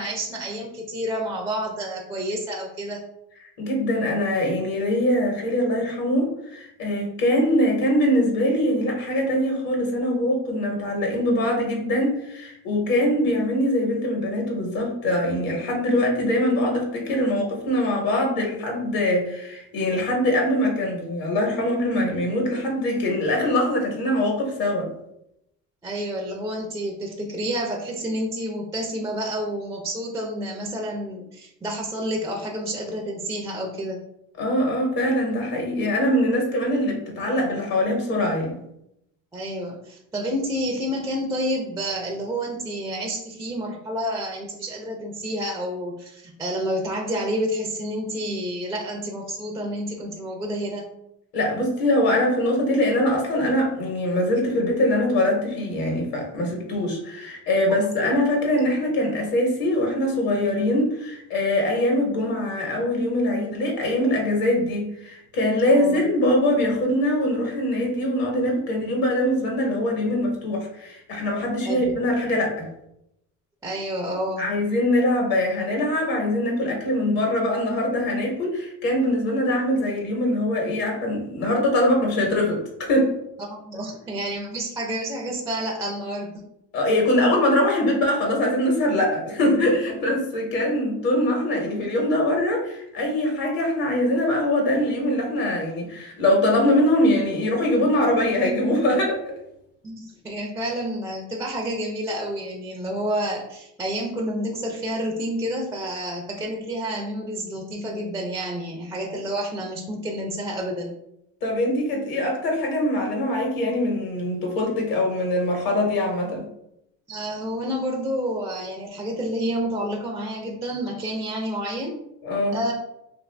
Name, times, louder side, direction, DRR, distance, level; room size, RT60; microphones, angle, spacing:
voice 1, 0.0-3.0 25.8-34.0 39.3-50.9 65.7-66.0 71.6-71.9 73.6-74.5 83.4-86.4 99.8-110.9 117.1-122.0 122.5-122.7, equal, 10° right, 0 dB, 0.3 m, -29 dB
voice 2, 3.6-24.9 34.4-38.6 51.3-72.6 74.4-83.2 86.7-99.4 111.4-116.5 122.2-122.6, left 1 dB, 65° left, 1 dB, 1.1 m, -23 dB
2.5 x 2.5 x 3.2 m, 0.80 s
cardioid pair, 110°, 39 cm